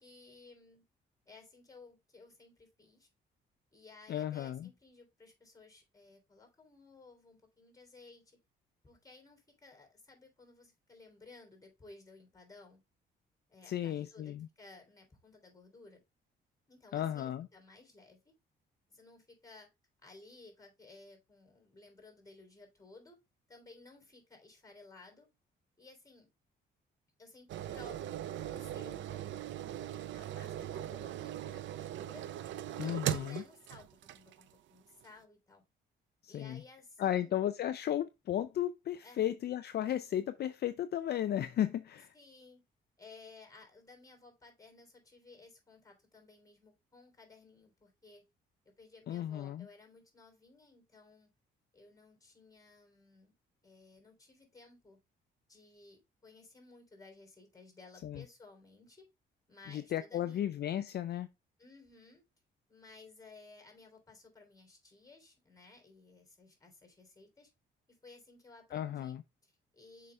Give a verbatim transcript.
E é assim que eu, que eu sempre fiz. E aí até Aham. sempre indico para as pessoas, é, coloca um ovo, um pouquinho de azeite, porque aí não fica, sabe quando você fica lembrando depois do empadão? É, a carne Sim, toda que sim. fica, né, por conta da gordura? Então assim Aham. fica mais leve, você não fica ali com aque eh, com lembrando dele o dia todo, também não fica esfarelado, e assim, eu sempre provo você a massa com um pouquinho de gordura, e até Uhum. no sal, porque eu também botar um pouquinho de sal e tal. E Sim. aí Ah, assim então você achou o ponto É. perfeito e achou a receita perfeita também, né? Sim, eh, a o da minha avó paterna eu só tive esse contato também mesmo com o caderninho, porque eu perdi a minha avó, eu Uhum. era muito novinha, então eu não tinha, eh, não tive tempo de conhecer muito das receitas dela Sim. pessoalmente, De mas ter toda a aquela minha vivência, né? Uhum. Mas, eh, a minha avó passou para minhas tias, né, e essas essas receitas, e foi assim que eu aprendi. Aham. E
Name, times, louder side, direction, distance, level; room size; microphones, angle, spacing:
voice 1, 0.0-0.8 1.2-3.1 3.7-8.4 8.8-12.8 13.5-16.0 16.7-18.2 18.9-19.7 20.0-23.2 23.5-25.3 25.8-26.3 27.2-32.2 32.8-35.6 36.3-37.4 39.0-39.3 42.1-42.6 43.0-48.2 48.8-51.3 51.7-53.3 53.6-55.0 55.5-59.0 59.5-60.4 61.6-62.2 62.7-67.5 67.9-70.1, left 3 dB, 15° left, 3.4 m, -57 dB
voice 2, 4.1-4.7 13.7-14.5 16.9-17.5 32.8-33.4 36.2-36.6 37.0-42.1 49.1-49.7 58.0-58.2 59.7-61.3 68.7-69.2, left 11 dB, 55° left, 0.4 m, -34 dB
sound 1, 27.5-34.5 35.0-35.1, right 12 dB, 70° right, 0.5 m, -39 dB
6.6 x 5.1 x 3.3 m
cardioid pair, 90°, 20 cm